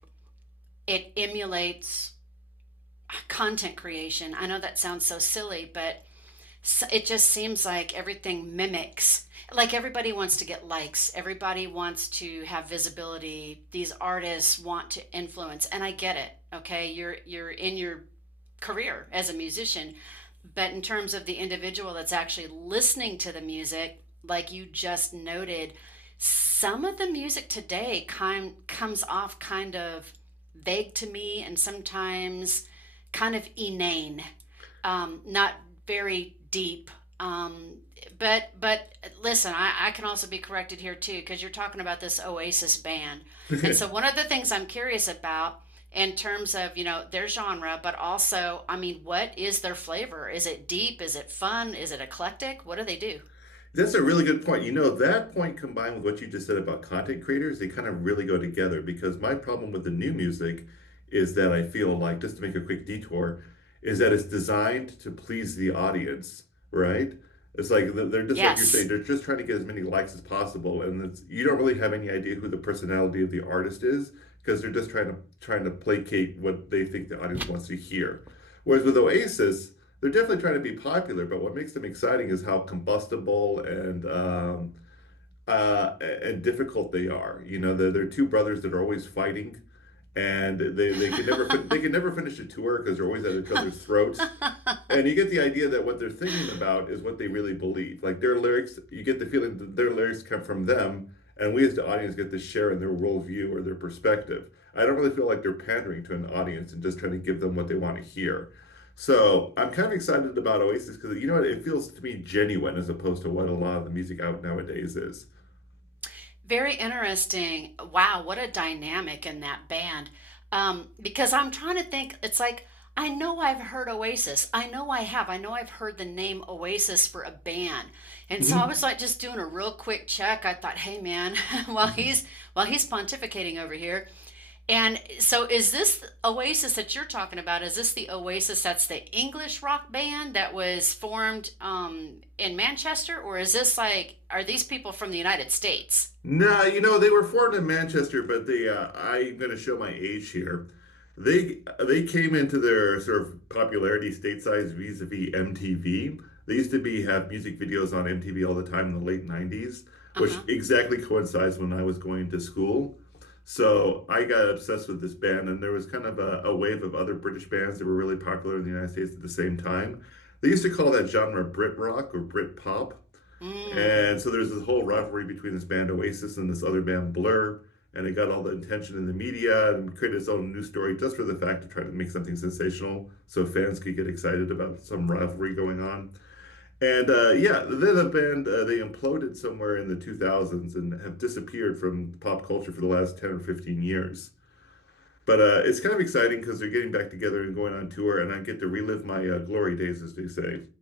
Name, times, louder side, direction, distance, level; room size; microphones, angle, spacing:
voice 1, 0.9-2.1 3.1-5.9 6.2-18.0 18.6-20.3 20.6-23.9 24.2-30.1 30.5-34.3 34.6-35.5 35.9-37.8 38.2-38.8 39.1-45.5 45.9-53.2 68.3-68.8 77.3-77.4 90.9-91.5 93.5-93.6 94.2-94.7 96.2-96.6 116.0-122.1 122.3-122.5 123.0-144.0 144.3-146.1 160.1-160.4 173.4-174.1, right 1 dB, 10° right, 0.3 m, -29 dB
voice 2, 43.5-43.8 53.7-60.6 61.1-63.4 63.8-66.4 66.7-67.1 67.5-74.1 74.4-78.2 78.7-79.7 80.0-84.7 85.5-89.6 90.2-94.2 94.9-101.0 101.4-104.4 104.7-108.5 108.8-115.2 128.4-128.6 132.0-132.1 146.2-150.7 151.2-156.2 156.5-159.8 160.2-162.9 163.5-172.9 173.7-177.6 177.9-183.0 183.3-186.1 186.4-194.3 195.3-200.6, left 2 dB, 65° left, 0.6 m, -26 dB
3.9 x 3.2 x 3.9 m
head